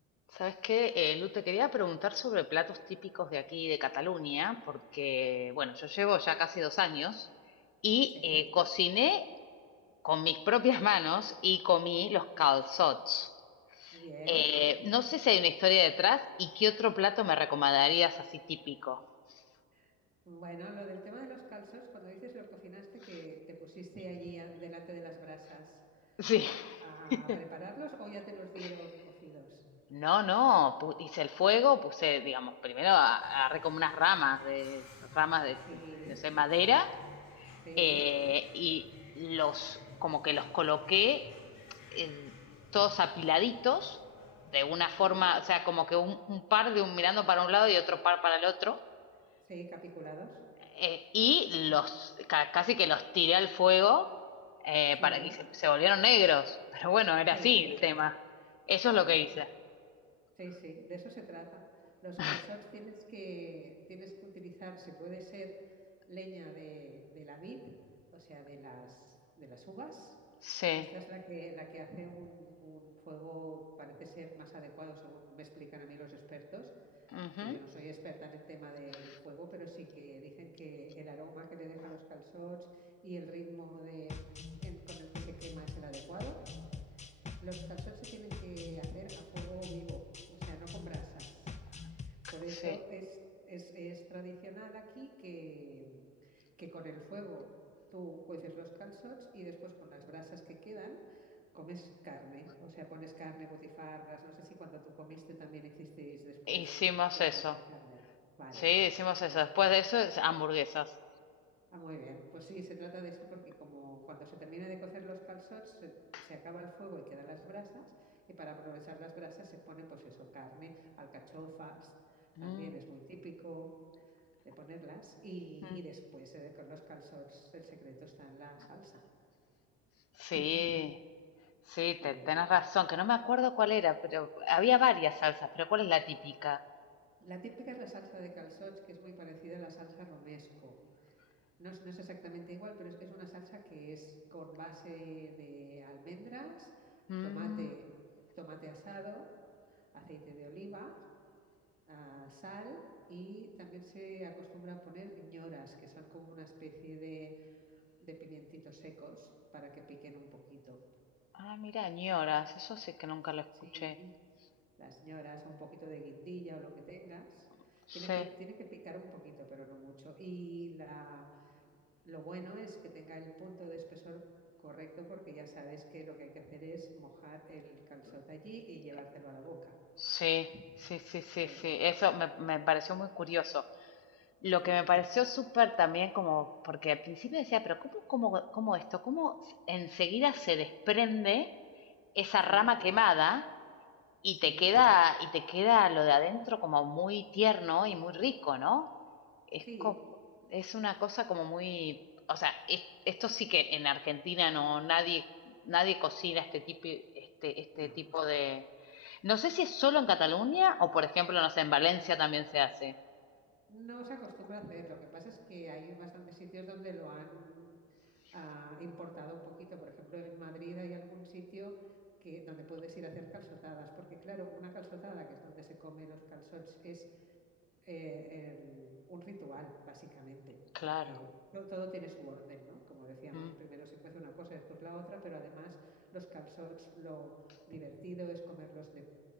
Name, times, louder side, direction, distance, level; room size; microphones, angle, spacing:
voice 1, 0.3-7.3 7.8-9.3 10.0-13.3 13.8-19.0 26.2-26.8 27.1-27.4 29.9-34.8 35.1-35.6 36.1-37.0 37.4-37.5 37.8-38.9 39.2-41.3 41.9-42.3 42.7-44.0 44.5-48.8 50.7-54.1 54.6-58.2 58.7-59.5 62.2-62.4 70.4-70.9 77.1-77.6 92.6-92.8 106.5-107.6 108.5-110.9 116.1-116.2 122.4-122.7 125.7-125.8 130.2-130.9 131.7-136.6 147.1-147.7 161.3-163.4 163.7-164.0 167.9-168.3 180.0-180.5 180.9-183.6 184.4-189.4 189.7-191.5 192.2-193.5 194.2-198.9 199.5-199.9 200.5-202.0 202.3-205.3 205.7-208.6 208.9-212.9 230.7-231.1 233.3-233.5, left 11 dB, 40° left, 0.6 m, -30 dB
voice 2, 13.9-14.4 19.7-19.9 20.3-25.8 26.1-26.3 26.8-29.6 35.7-36.2 37.6-38.0 45.0-45.3 49.4-50.4 51.7-51.8 55.0-55.4 57.3-57.7 58.9-59.2 60.4-61.6 62.0-65.5 66.1-67.6 68.1-70.1 70.7-84.2 84.6-86.4 87.4-90.0 90.3-91.5 91.9-93.2 93.4-97.5 97.9-106.7 107.1-108.0 108.4-108.7 109.2-109.4 111.7-123.7 124.4-129.0 130.3-130.8 132.0-132.4 137.2-140.7 141.0-141.1 141.6-147.9 148.4-149.2 149.9-151.0 151.9-157.6 158.0-160.8 163.5-164.1 164.8-171.5 172.0-174.2 174.6-179.7 180.5-180.6 181.4-181.7 184.6-184.8 192.5-192.7 194.4-194.7 199.6-199.9 207.7-208.1 213.7-217.7 218.1-221.7 222.2-227.0 227.8-230.6 230.8-237.3 237.7-239.1, right 2 dB, 20° right, 2.8 m, -48 dB
sound 1, 33.2-45.0, left 4 dB, 60° left, 2.9 m, -54 dB
sound 2, 84.1-92.4, left 4 dB, 20° left, 1.0 m, -46 dB
26.5 x 9.7 x 5.7 m
supercardioid pair, 80°, 37 cm